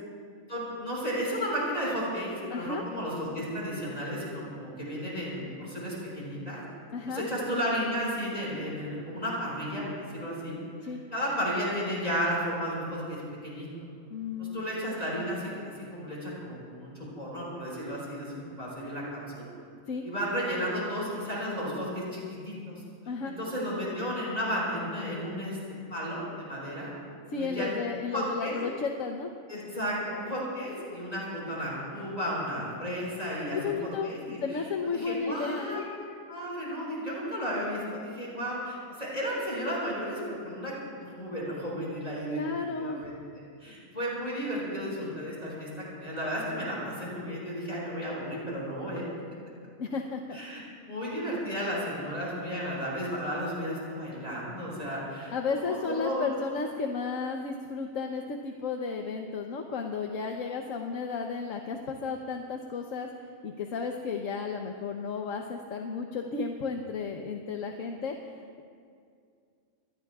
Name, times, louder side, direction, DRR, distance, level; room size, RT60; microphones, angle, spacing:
voice 1, 0.5-6.6 7.1-13.7 14.4-19.5 20.0-22.8 23.2-25.6 25.9-26.9 27.3-27.7 28.0-28.6 29.5-40.7 41.0-43.2 43.6-49.1 50.3-56.3, equal, 25° left, -6 dB, 5.8 m, -33 dB
voice 2, 2.5-2.8 6.9-7.3 10.8-11.0 14.1-14.6 19.9-20.0 23.1-23.3 27.3-29.3 33.5-34.1 34.4-35.8 42.3-43.1 49.8-50.4 55.3-63.1 63.4-68.1, left 5 dB, 65° left, 2 dB, 1.3 m, -33 dB
27.0 x 21.5 x 2.4 m, 2.3 s
omnidirectional pair, 1.5 m